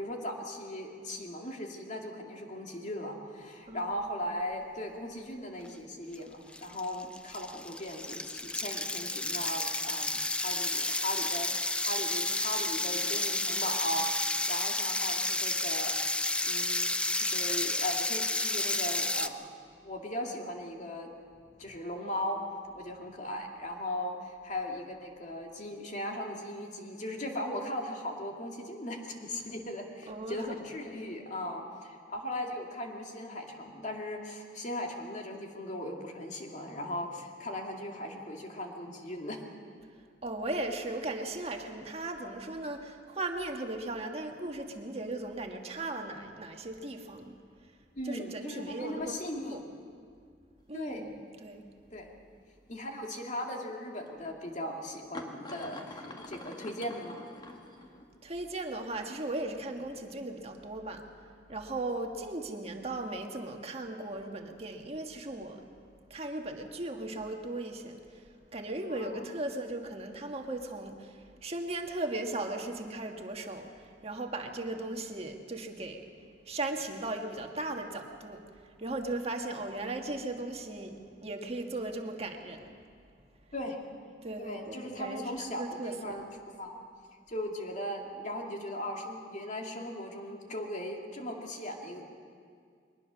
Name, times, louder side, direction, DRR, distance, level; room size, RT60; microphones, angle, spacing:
voice 1, 0.0-16.0 16.4-19.4 19.8-21.1 21.6-22.4 22.7-39.4 47.9-49.6 50.7-51.1 51.9-52.1 52.7-57.2 68.9-69.4 83.5-83.8 84.4-86.8 87.3-92.0, left 1 dB, 45° left, 1 dB, 2.4 m, -38 dB
voice 2, 3.7-4.1 30.1-30.6 40.2-47.4 48.0-49.6 50.7-51.6 58.2-61.1 61.5-65.6 66.1-76.0 76.4-78.4 78.8-82.8 84.2-86.2, right 2 dB, 35° right, 3 dB, 1.6 m, -37 dB
sound 1, 6.1-6.2 6.5-19.3, left 2 dB, 5° left, 0.5 m, -31 dB
sound 2, 50.6-50.7 51.2-51.5 52.7-52.8 54.1-54.2 55.1-58.2, left 1 dB, 25° left, 1.7 m, -46 dB
22.5 x 19.5 x 6.2 m, 2.2 s
head